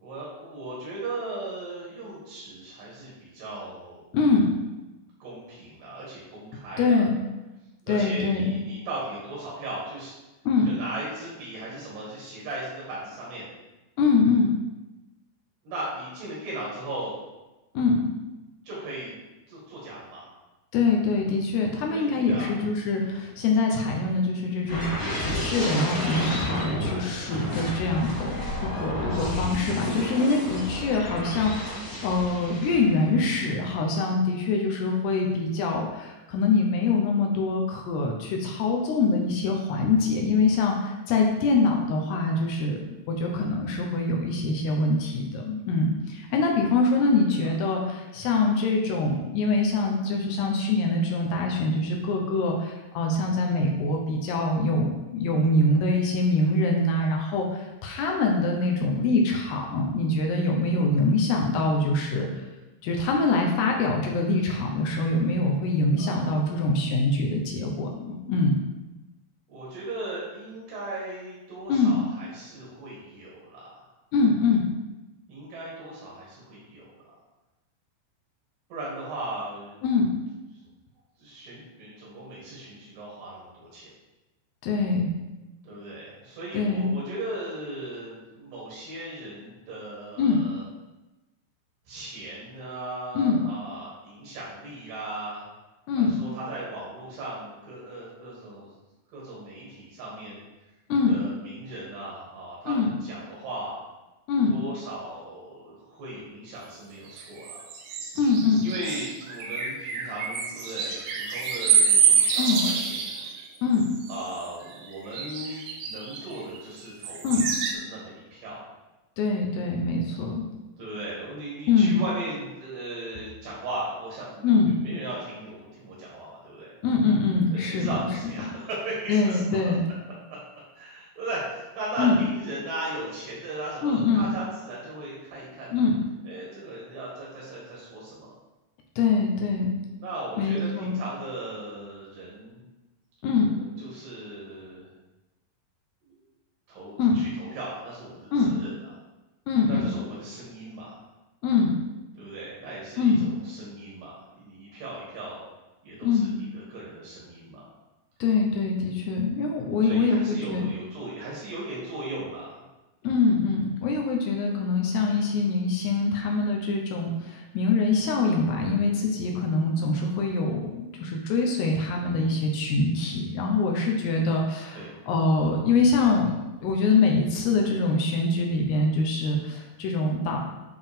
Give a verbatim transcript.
我我觉得用纸才是比较嗯。公平的，而且公开的。对，而对对。且你你到底有多少票，就是就嗯。拿一支笔还是什么，就写在这个板子上面。嗯嗯。那你进了电脑之后嗯。就可以做作假了嘛。对对，的确，他们应该也是对啊。就是现在采用的就是这种纸质的，然后可能靠人去数的这样的一个一个方式吧。就是因为的确好像，呃，越原始好像的确就是会比较可能你没有那么多可去操纵的一些环节。因为像在电脑的话，就是我觉得可能是会有一些些问题的，嗯。诶，那比方说那你觉得像这种因为像就是像去年的这种大选，就是各个呃，像在美国比较有有名的一些名人呐，然后他们的那种立场，你觉得有没有影响到就是就是他们来发表这个立场的时候，有没有会影响到这种选举的结果呢？嗯。我觉得应该多少嗯。还是会有啦。嗯嗯。应该多少还是会有啦。不然的话，嗯。选怎么每次选举都要花那么多钱。对。对不对？所以我对。我觉得某些人嗯。的钱啊，嗯。啊，影响力啦，还是嗯。说他在网络上各呃，各种各种媒体上面嗯。的名人啊，啊，他们嗯。讲的话，嗯。多少会有影响是没有错啦。嗯因嗯。为我们平常对不对，普通的我们小老百姓嗯。嗯。啊，我们能做的就是投嗯。自己的那么一票。对对，没错。对不对？你你去嗯。外面呃，讲话，我想没嗯。没人要听我听我讲话嘛，对不对？嗯嗯嗯，谁知道是的是的。你是谁啊？你是对什么？对。对不对？那那嗯。名人啊，有钱的啊什么的，大嗯嗯。家自然就会看一看，嗯。诶，这个人要在在在在说什么。对对，那我觉得平没错。常的人，我嗯。们就是投嗯。去投票嘛，那是我们的责嗯。任嘛。那这是嗯嗯。我们的声音嘛。嗯。对不对？那也是一嗯。种声音嘛，你一票一票也都是嗯。你的个人的声音嘛。对对，的确，因为我我也所以还是会觉得有有作还是有点作用啦。嗯嗯，我也会觉得可能像一些明星，他们的这种名人效应吧，因为自己可能总是会有就是追随他们的一些群体。然后我是觉得，对。呃，因为像我觉得每一次的这种选举里边，就是这种党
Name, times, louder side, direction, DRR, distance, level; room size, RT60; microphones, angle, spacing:
voice 1, 0.0-4.0 5.2-7.0 7.8-10.1 10.7-13.5 15.6-17.2 18.6-19.1 19.5-20.3 21.9-22.6 47.3-47.5 66.0-66.5 69.5-73.9 75.3-76.9 78.7-79.9 81.2-83.9 85.6-90.6 91.9-95.5 96.0-98.7 99.1-100.4 101.1-103.8 104.5-107.6 108.6-113.1 114.1-118.6 120.8-126.8 127.5-129.7 130.3-130.4 130.8-135.9 136.2-138.3 140.0-142.6 143.4-144.9 146.0-146.2 146.7-148.7 149.7-151.0 152.2-155.4 155.8-157.7 159.8-162.6 174.7-175.0, right 1 dB, 65° right, -5 dB, 3.5 m, -37 dB
voice 2, 4.1-4.5 6.8-7.2 7.9-8.6 10.5-10.7 14.0-14.5 17.7-18.1 20.7-28.5 28.8-62.4 62.8-68.6 71.7-72.0 74.1-74.6 79.8-80.1 84.6-85.1 86.5-86.9 90.2-90.4 93.1-93.4 95.9-96.2 100.9-101.2 102.7-103.0 104.3-104.5 108.2-108.6 112.4-112.6 113.6-113.9 117.2-117.4 119.2-120.5 121.7-122.0 124.4-124.8 126.8-128.1 129.1-129.9 132.0-132.2 133.8-134.3 135.7-136.0 139.0-139.8 140.4-141.0 143.2-143.5 147.0-147.2 148.3-148.5 149.5-149.9 151.4-151.7 153.0-153.2 156.0-156.3 158.2-160.7 163.0-180.4, left 3 dB, 80° left, 1 dB, 2.6 m, -24 dB
sound 1, 24.7-33.2 33.5-33.8, left 1 dB, 25° left, 1.3 m, -31 dB
sound 2, 107.2-113.4 113.8-114.5 115.1-116.6 117.0-117.7, right 7 dB, 80° right, 3.0 m, -26 dB
9.9 x 3.7 x 3.5 m, 1.1 s
omnidirectional pair, 5.3 m